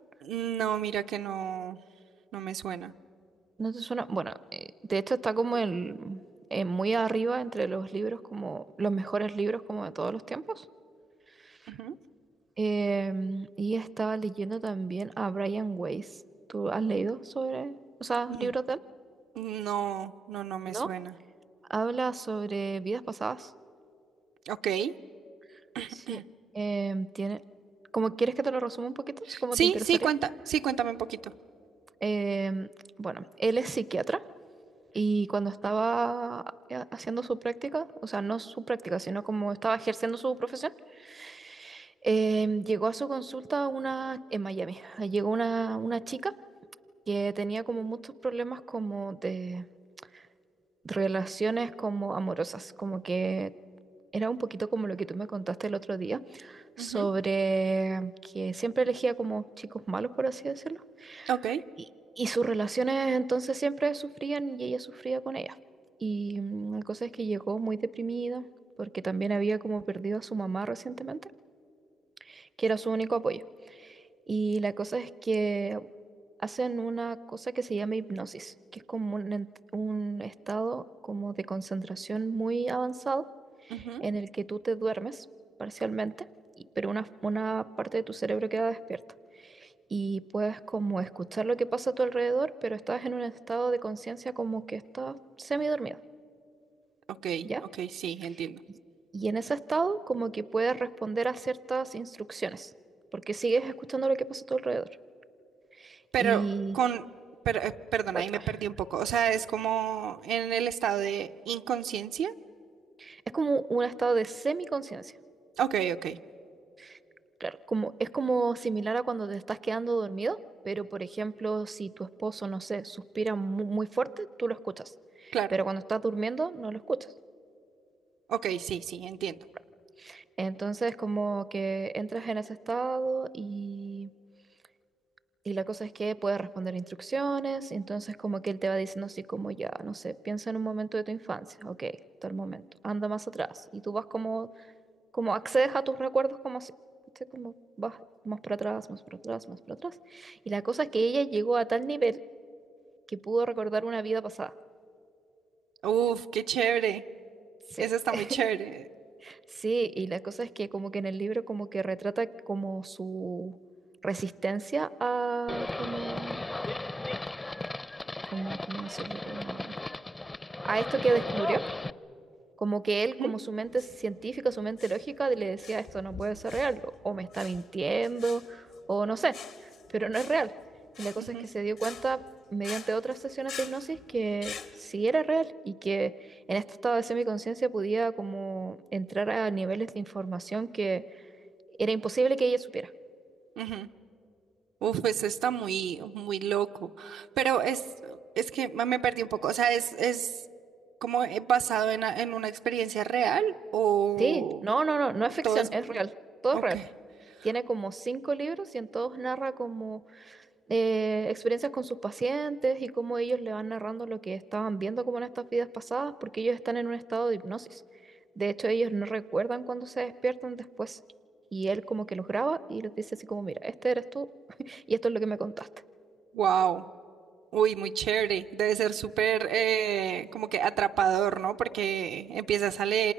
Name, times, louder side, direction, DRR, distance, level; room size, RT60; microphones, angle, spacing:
voice 1, 0.2-1.8 2.3-2.9 11.7-11.9 18.4-18.5 19.4-21.1 24.5-24.9 25.7-26.2 29.3-31.3 56.8-57.1 61.3-61.6 83.7-84.0 97.1-98.6 106.1-106.5 106.7-107.0 107.4-112.3 115.6-116.2 125.3-125.6 128.3-129.4 155.8-157.0 157.8-158.9 173.2-173.3 181.2-181.5 193.6-193.9 194.8-200.3 201.0-204.6 205.4-205.7 206.5-206.8 226.3-226.8 227.5-233.1, right 9 dB, 80° right, 7 dB, 0.5 m, -29 dB
voice 2, 3.6-6.2 6.5-10.6 11.4-11.7 12.6-16.1 16.5-18.8 20.6-20.9 21.7-23.5 25.9-26.2 26.5-27.4 27.9-30.1 32.0-32.7 33.0-34.3 34.9-36.4 36.7-46.3 47.1-49.7 50.1-50.2 50.8-53.5 54.1-61.3 62.2-65.6 66.0-68.5 68.8-71.3 72.2-73.4 73.7-74.0 74.3-75.9 76.4-83.3 84.0-85.3 85.6-86.1 86.6-89.0 89.4-96.0 97.4-97.6 99.1-102.7 103.1-104.9 105.8-106.8 108.3-108.4 113.0-115.1 116.8-117.0 117.4-120.4 120.6-124.9 125.2-127.1 130.0-134.1 135.5-144.5 145.1-146.7 147.3-148.0 148.2-152.2 153.1-154.5 157.7-158.3 159.2-163.6 164.0-166.5 168.3-169.8 170.6-171.7 172.6-180.5 181.0-182.2 182.5-191.0 191.7-192.9 204.2-206.1 206.4-206.8 207.4-217.8 218.4-221.0 221.5-224.3 224.6-225.7, right 4 dB, 30° right, 18 dB, 0.5 m, -31 dB
Livestock farm animals working animals, 165.5-171.9, left 2 dB, 20° left, 0.5 m, -36 dB
sound 1, 173.6-184.7, left 7 dB, 75° left, 1.5 m, -45 dB
28.0 x 26.5 x 6.2 m, 2.7 s
cardioid pair, 90°, 0 cm